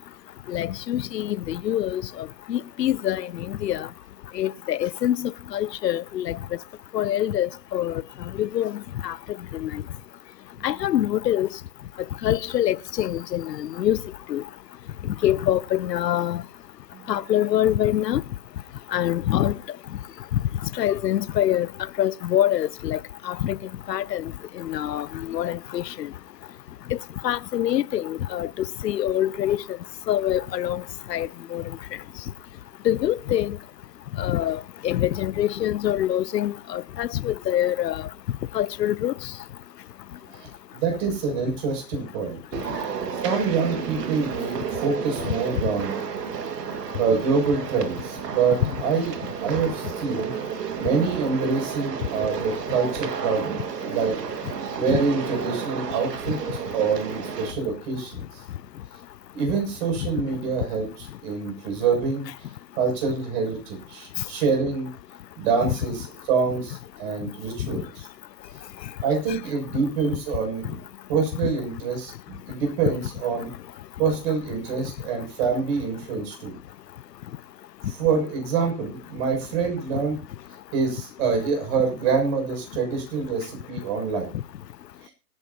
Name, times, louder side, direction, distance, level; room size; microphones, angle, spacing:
voice 1, 0.5-3.9 4.3-6.4 6.9-8.0 8.4-9.2 9.5-9.8 10.6-11.5 12.2-14.0 14.3-14.4 15.2-16.4 17.1-18.2 18.9-19.6 20.8-21.7 22.0-23.0 23.2-23.6 23.9-24.3 24.6-26.1 26.9-27.0 27.2-28.5 28.8-29.6 30.1-30.8 31.1-31.6 32.8-33.6 34.2-38.0 38.5-39.1 48.6-48.7 54.9-55.0 65.6-65.7, left 12 dB, 80° left, 0.8 m, -25 dB
voice 2, 40.3-42.4 42.8-43.0 43.2-46.0 47.0-50.3 50.8-53.6 53.9-54.2 54.8-56.4 56.7-58.4 59.3-62.5 62.8-64.9 65.4-68.1 69.0-70.8 71.1-73.5 74.0-76.5 77.9-80.2 80.7-84.3 85.0-85.1, right 5 dB, 40° right, 7.0 m, -26 dB
sound 1, 42.5-57.5, right 7 dB, 75° right, 2.1 m, -32 dB
25.0 x 10.0 x 2.9 m
hypercardioid pair, 140°, 48 cm